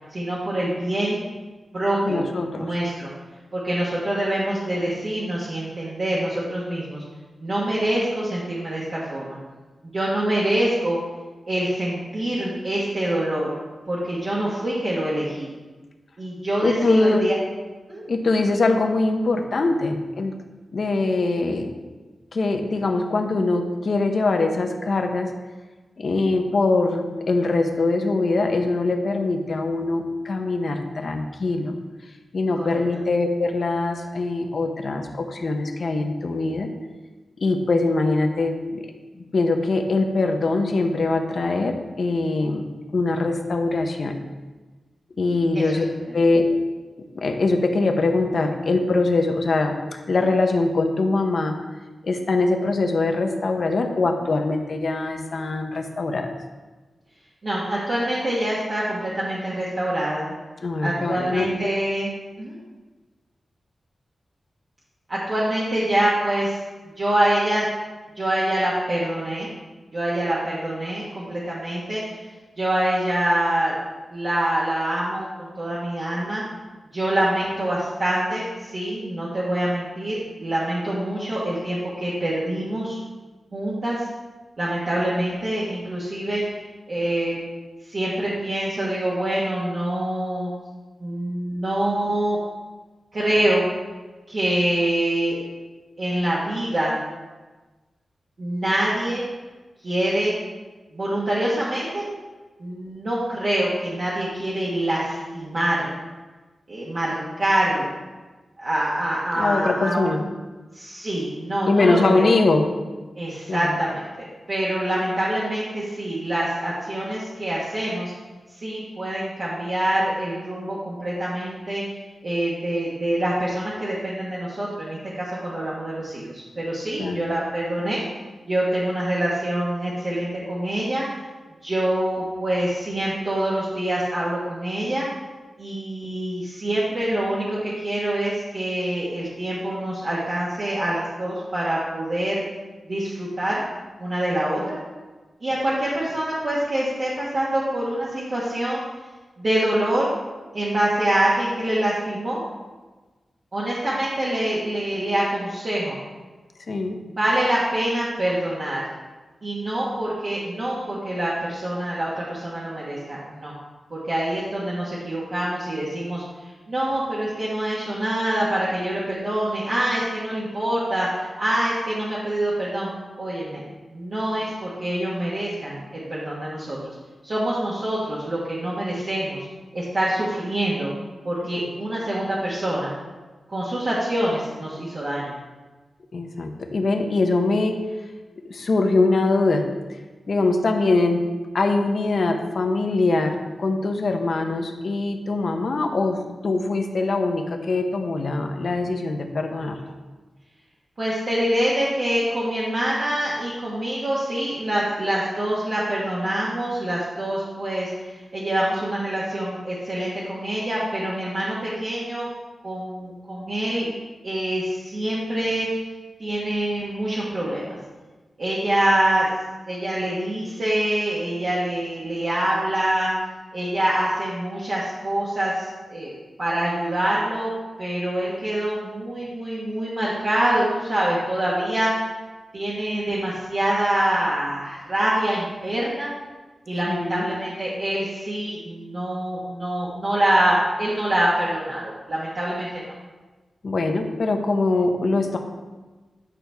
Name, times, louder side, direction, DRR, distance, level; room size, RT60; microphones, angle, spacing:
voice 1, 0.1-1.2 1.7-3.1 3.5-7.0 7.4-9.4 9.9-11.0 11.5-13.5 13.9-15.5 16.2-17.3 17.9-18.0 32.5-32.8 45.5-45.6 57.4-60.3 60.8-62.1 62.4-62.6 65.1-66.6 67.0-67.7 68.2-69.5 69.9-72.0 72.6-73.8 74.1-76.4 76.9-83.0 83.5-84.1 84.6-86.4 86.9-87.4 87.8-90.5 91.0-92.4 93.1-93.6 94.3-95.4 96.0-97.0 98.4-99.3 99.8-100.4 100.9-102.1 102.6-105.9 106.7-107.9 108.6-110.3 110.7-112.3 113.2-118.1 118.6-121.8 122.2-128.0 128.5-131.1 131.6-135.1 135.6-142.4 142.9-143.6 144.0-144.8 145.4-148.8 149.4-150.1 150.5-152.4 153.5-156.0 157.1-158.8 159.4-163.5 163.9-172.9 173.2-173.6 173.9-177.0 177.2-179.5 179.7-180.9 181.2-182.9 183.5-185.3 201.0-212.3 212.6-213.9 214.2-215.7 216.2-217.8 218.4-219.3 219.7-223.1 223.5-226.1 226.4-227.5 227.8-232.0 232.5-236.1 236.7-242.8, right 1 dB, 45° right, -7 dB, 1.4 m, -25 dB
voice 2, 2.0-2.7 16.6-17.3 18.1-20.3 20.7-21.7 22.3-25.3 26.0-31.8 32.3-36.7 37.4-38.9 39.3-42.6 42.9-44.2 45.2-45.8 46.1-46.5 47.2-51.6 52.0-56.3 60.6-61.7 109.4-110.2 111.7-112.7 113.5-113.7 127.0-127.2 156.7-157.0 186.1-187.8 188.5-189.7 190.3-191.3 191.5-199.8 236.9-237.2 243.6-245.4, left 3 dB, 55° left, 4 dB, 0.9 m, -22 dB
10.5 x 6.0 x 3.5 m, 1.3 s
wide cardioid pair, 140°, 0 cm